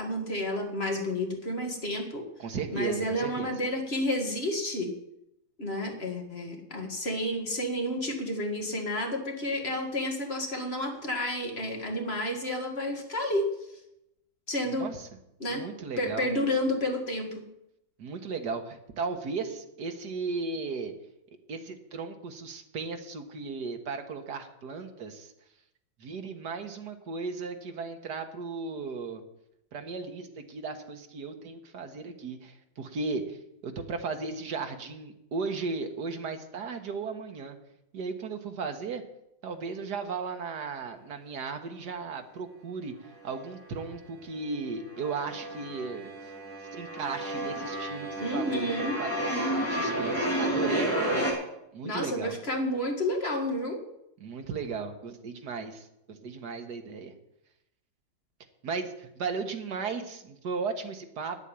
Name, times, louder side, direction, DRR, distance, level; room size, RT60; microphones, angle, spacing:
voice 1, 0.0-2.2 2.7-4.9 5.6-13.5 14.5-14.9 15.4-15.6 16.0-17.4 48.2-49.0 51.8-53.8, left 1 dB, 35° left, 2 dB, 2.1 m, -30 dB
voice 2, 2.4-3.5 14.6-15.1 15.5-16.3 18.0-20.9 21.5-25.3 26.0-29.2 29.7-37.6 37.9-39.0 39.4-46.1 46.7-51.3 51.7-52.4 54.2-57.1 58.6-61.4, right 4 dB, 60° right, 6 dB, 1.9 m, -36 dB
sound 1, 43.1-43.9 44.1-51.3, right 1 dB, 5° left, 2.8 m, -31 dB
9.9 x 8.4 x 9.0 m, 0.83 s
omnidirectional pair, 2.0 m